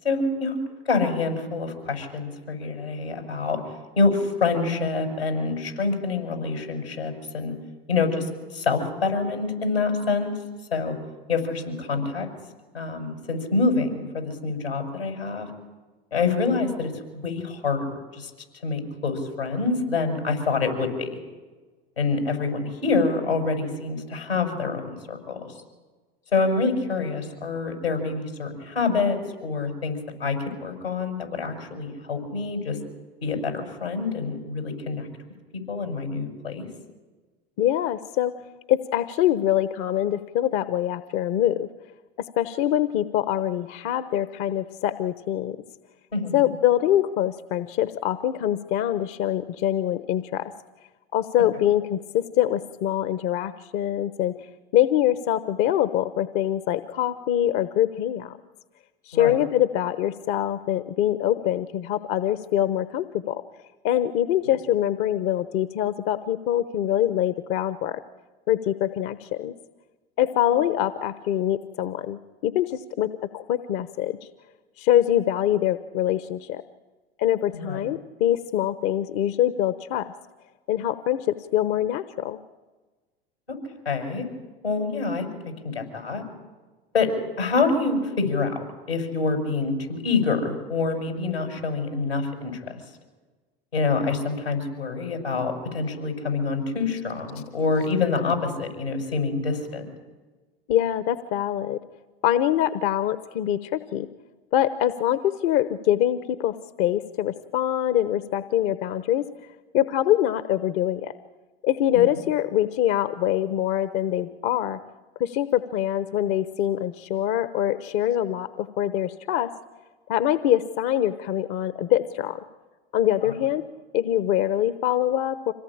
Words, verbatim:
So, you know, I've got a handful of questions for you today about, you know, friendship and strengthening relationships and, you know, just self betterment in that sense. So, you know, for some context, um, since moving for this new job that I have, I've realized that it's way harder just to make close friends than I thought it would be. And everyone here already seems to have their own circles. So I'm really curious, are there maybe certain habits or things that I could work on that would actually help me just be a better friend and really connect with people in my new place? Yeah, so it's actually really common to feel that way after a move, especially when people already have their kind of set routines. So, Hmm. building close friendships often comes down to showing genuine interest, also Okay. being consistent with small interactions and making yourself available for things like coffee or group hangouts. Sharing a Right. bit about yourself and being open can help others feel more comfortable. And even just remembering little details about people can really lay the groundwork for deeper connections. And following up after you meet someone, even just with a quick message, shows you value their relationship. And over Right. time, these small things usually build trust and help friendships feel more natural. Okay. Well, yeah, I think I can get that. But how do you figure out if you're being too eager or maybe not showing enough interest? You know, I sometimes worry about potentially coming on too strong or even the opposite, you know, seeming distant. Yeah, that's valid. Finding that balance can be tricky, but as long as you're giving people space to respond and respecting their boundaries, you're probably not overdoing it. If you notice Mhm. you're reaching out way more than they are, pushing for plans when they seem unsure, or sharing a lot before there's trust, that might be a sign you're coming on a bit strong. On the other Right. hand, if you rarely follow up or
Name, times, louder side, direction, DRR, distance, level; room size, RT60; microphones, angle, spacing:
voice 1, 0.0-0.6 0.9-3.6 4.0-7.5 7.9-8.2 8.5-10.3 10.7-11.0 11.3-12.3 12.7-15.5 16.1-17.9 18.2-18.3 18.6-21.2 22.0-25.5 26.3-32.8 33.2-35.1 35.7-36.7 46.1-46.4 59.1-59.4 77.5-77.8 83.5-83.6 83.8-84.3 84.6-85.3 85.7-86.2 86.9-87.1 87.4-88.5 88.9-92.7 93.7-99.9 111.9-112.0 123.2-123.3, left 4 dB, 90° left, 3 dB, 6.3 m, -26 dB
voice 2, 37.6-38.3 38.7-41.7 42.2-45.6 46.3-50.5 51.1-54.3 54.7-58.3 59.1-63.4 63.8-68.0 68.5-69.5 70.2-73.1 73.3-74.3 74.8-76.6 77.2-80.1 80.7-82.4 100.7-101.8 102.2-104.1 104.5-109.2 109.7-111.1 111.6-114.8 115.2-119.5 120.1-122.4 122.9-123.6 123.9-125.5, left 12 dB, 50° left, 12 dB, 1.1 m, -24 dB
26.5 x 18.0 x 8.8 m, 1.3 s
figure-of-eight pair, 80°, 29 cm